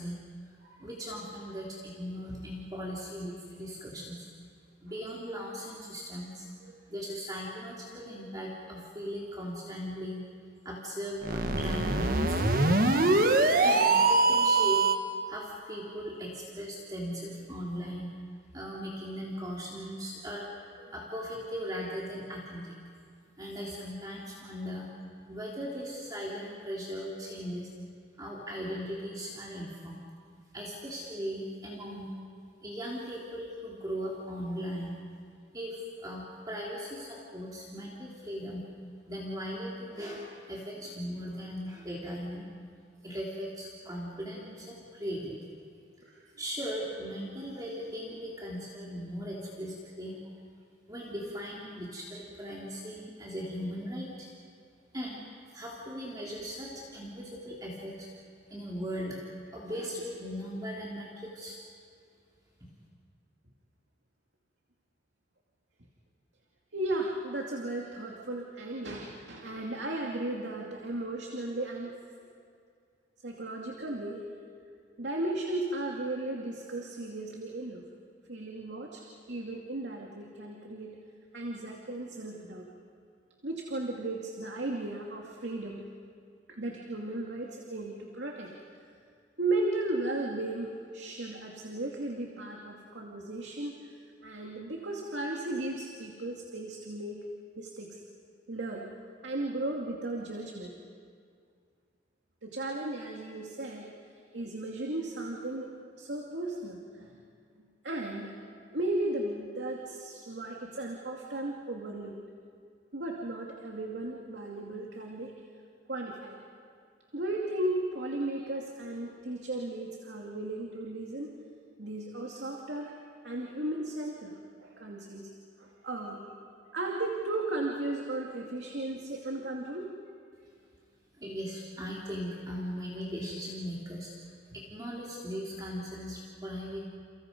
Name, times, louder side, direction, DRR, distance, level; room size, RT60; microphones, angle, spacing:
voice 1, 0.0-4.3 4.8-6.5 6.9-10.2 10.6-12.7 13.3-14.8 15.3-18.1 18.5-20.5 20.9-22.7 23.4-24.9 25.3-27.7 28.2-30.0 30.5-32.1 32.6-35.0 35.5-38.6 39.1-42.4 43.0-45.4 46.4-50.2 50.9-54.3 54.9-55.2 55.5-58.1 58.5-59.2 59.5-61.6 131.2-136.8, equal, 20° right, -4 dB, 3.3 m, -38 dB
sound 1, 11.2-15.1, right 3 dB, 50° right, 1.5 m, -23 dB
voice 2, 66.7-71.9 73.2-74.2 75.0-77.8 78.3-81.0 81.3-82.6 83.4-85.8 86.5-88.5 89.4-93.9 94.2-97.2 97.6-98.0 98.5-98.9 99.2-100.7 102.4-103.9 104.3-105.7 106.0-107.2 107.8-108.3 108.7-112.1 112.9-115.3 115.9-116.4 117.1-121.3 121.8-123.0 123.2-125.3 125.6-126.2 126.7-129.9, right 2 dB, 80° right, -1 dB, 2.5 m, -35 dB
30.0 x 29.5 x 5.4 m, 2.2 s
head